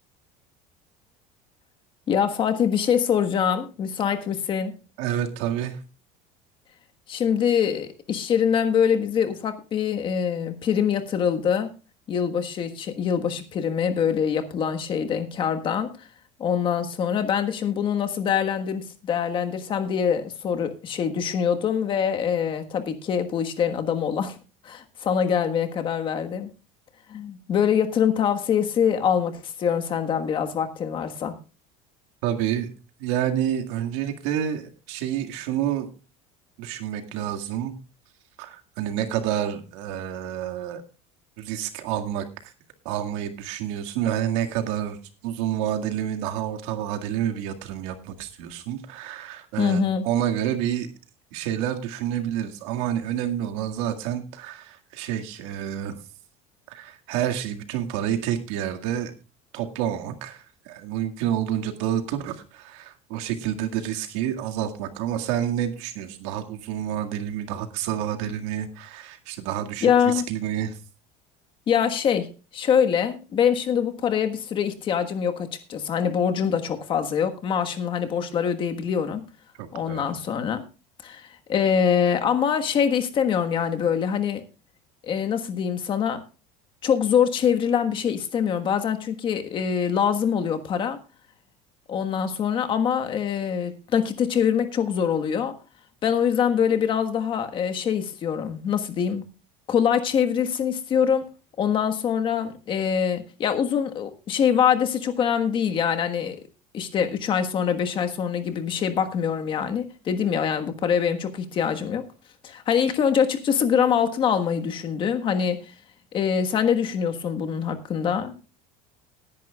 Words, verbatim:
Ya Fatih bir şey soracağım. Müsait misin? Evet tabii. Şimdi iş yerinden böyle bize ufak bir e, prim yatırıldı. Yılbaşı içi- yılbaşı primi böyle yapılan şeyden kardan. Ondan sonra ben de şimdi bunu nasıl değerlendir değerlendirsem diye soru şey düşünüyordum ve e, tabii ki bu işlerin adamı olan sana gelmeye karar verdim. Böyle yatırım tavsiyesi almak istiyorum senden biraz vaktin varsa. Tabii. Yani öncelikle şeyi şunu düşünmek lazım. Hani ne kadar eee, risk almak almayı düşünüyorsun ve hani ne kadar uzun vadeli mi daha orta vadeli mi bir yatırım yapmak istiyorsun. Hı Eee, hı. Ona göre bir şeyler düşünebiliriz. Ama hani önemli olan zaten şey her şeyi, bütün parayı tek bir yerde toplamamak. Yani mümkün olduğunca dağıtıp o şekilde de riski azaltmak. Ama sen ne düşünüyorsun? Daha uzun vadeli mi, daha kısa vadeli mi, işte daha düşük Ya riskli mi? Ya şey şöyle benim şimdi bu paraya bir süre ihtiyacım yok açıkçası. Hani borcum da çok fazla yok. Maaşımla hani borçları ödeyebiliyorum Çok güzel. ondan sonra. Ee, ama şey de istemiyorum yani böyle hani e, nasıl diyeyim sana çok zor çevrilen bir şey istemiyorum. Bazen çünkü e, lazım oluyor para. Ondan sonra ama e, nakite çevirmek çok zor oluyor. Ben o yüzden böyle biraz daha e, şey istiyorum. Nasıl diyeyim? Kolay çevrilsin istiyorum. Ondan sonra e, ya uzun şey vadesi çok önemli değil yani hani işte üç ay sonra beş ay sonra gibi bir şey bakmıyorum yani. Dedim ya yani bu paraya benim çok ihtiyacım yok. Hani ilk önce açıkçası gram altın almayı düşündüm. Hani e, sen ne düşünüyorsun bunun hakkında?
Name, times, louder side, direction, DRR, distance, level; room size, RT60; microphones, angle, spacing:
voice 1, 2.1-4.8 7.1-11.7 12.1-16.1 16.4-24.4 24.6-26.5 27.1-31.4 49.6-50.1 69.8-70.2 71.7-79.2 79.7-80.6 81.0-84.4 85.0-86.2 86.8-91.0 91.9-95.5 96.0-99.3 99.7-101.3 101.6-106.4 106.7-112.1 112.4-115.7 116.1-118.4, left 8 dB, 30° left, 7 dB, 1.4 m, -24 dB
voice 2, 5.0-5.8 32.2-32.7 33.0-35.9 36.6-37.8 38.4-40.8 41.4-42.5 42.9-45.0 45.2-50.9 51.3-56.0 56.7-59.1 59.5-70.8 79.6-80.1, right 10 dB, 80° right, 5 dB, 2.0 m, -29 dB
19.0 x 10.5 x 2.4 m, 0.31 s
cardioid pair, 160°, 16 cm